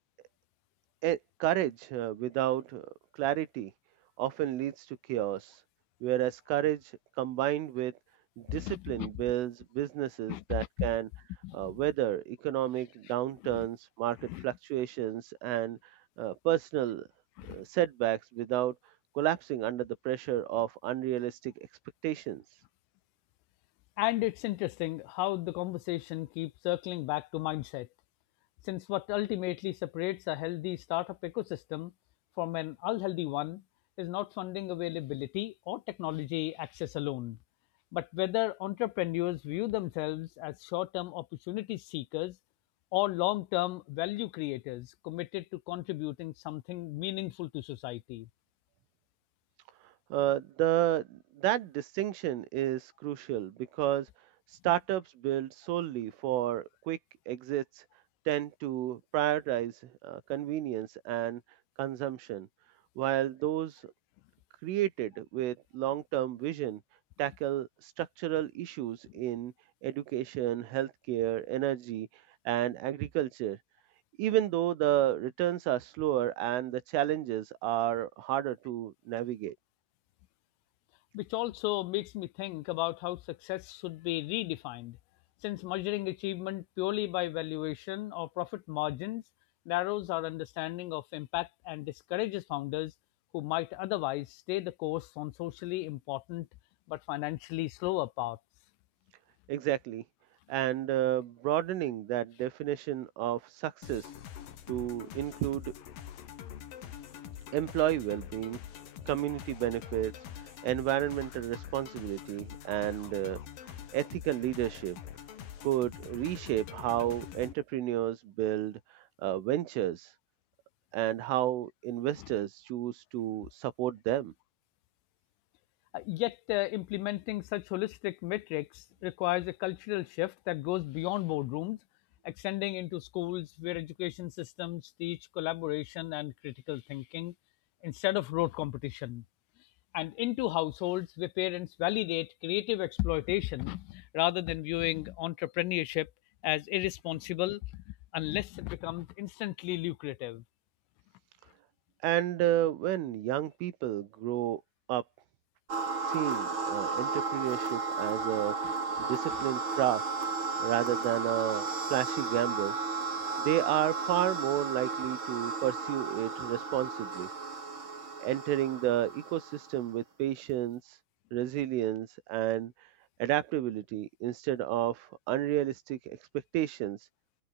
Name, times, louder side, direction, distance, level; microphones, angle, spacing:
voice 1, 1.0-2.9 3.1-3.7 4.2-5.6 6.0-7.9 8.4-11.1 11.5-17.1 17.5-21.5 22.0-22.6 49.8-57.0 57.3-57.9 58.3-61.4 61.8-62.5 63.0-63.9 64.6-66.8 67.2-69.5 69.8-73.6 74.2-79.5 99.5-100.0 100.5-104.1 104.7-105.7 107.5-108.6 109.1-115.0 115.6-120.2 120.9-124.3 152.0-154.6 154.9-155.0 156.0-160.1 160.6-162.7 163.4-167.3 168.2-171.0 171.3-172.9 173.2-177.1, right 13 dB, 80° right, 4.2 m, -31 dB
voice 2, 8.5-9.1 10.3-10.4 10.8-10.9 11.4-11.7 13.5-13.6 14.3-14.5 17.4-17.6 24.0-27.9 28.7-31.9 32.4-33.6 34.0-37.4 37.9-42.4 42.9-48.3 81.2-85.0 85.4-89.2 89.7-92.9 93.3-96.5 96.9-98.4 125.9-131.8 132.3-137.4 137.8-139.2 139.9-146.1 146.4-147.8 148.1-150.4, left 19 dB, 85° left, 3.6 m, -33 dB
sound 1, 103.8-117.5, left 9 dB, 55° left, 3.3 m, -45 dB
sound 2, 155.7-169.8, right 4 dB, 25° right, 4.1 m, -34 dB
omnidirectional pair, 5.7 m